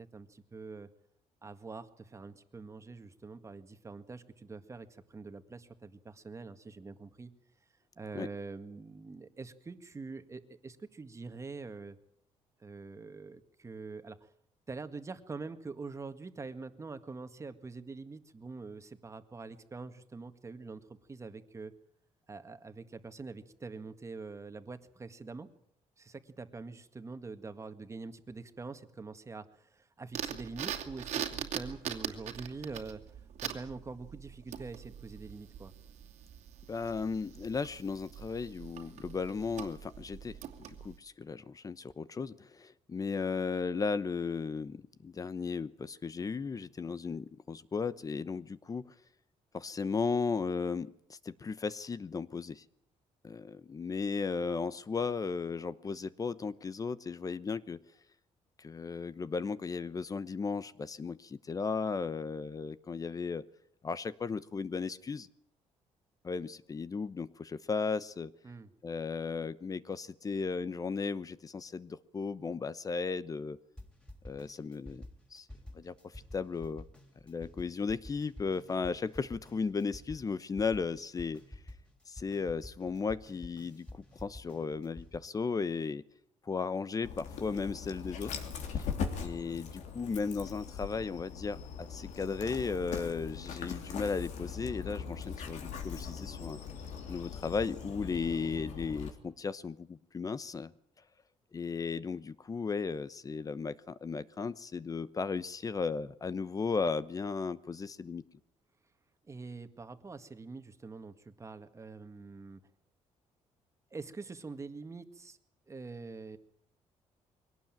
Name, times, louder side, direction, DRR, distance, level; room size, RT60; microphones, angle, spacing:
voice 1, 0.1-0.9 1.4-7.3 8.0-12.0 12.6-14.3 14.7-21.7 22.3-25.5 26.0-33.1 33.4-35.7 68.4-68.7 109.3-112.6 113.9-115.4 115.7-116.4, right 4 dB, 25° right, 9 dB, 1.8 m, -45 dB
Intercom static and buttons, 30.1-41.0, right 9 dB, 75° right, 2.7 m, -42 dB
voice 2, 36.7-40.4 40.7-48.9 49.5-52.6 53.2-57.8 58.6-63.4 63.8-65.3 66.2-68.3 68.8-73.6 74.2-75.5 75.7-76.8 77.2-81.4 82.1-86.0 86.4-88.9 89.2-96.6 97.1-100.7 101.5-108.2, left 5 dB, 30° left, 15 dB, 0.9 m, -35 dB
sound 1, 73.8-85.2, left 1 dB, 10° left, 3.4 m, -50 dB
Dog, 87.0-99.1, left 6 dB, 80° left, 3.5 m, -40 dB
22.5 x 18.0 x 9.0 m, 0.69 s
cardioid pair, 120°, 12 cm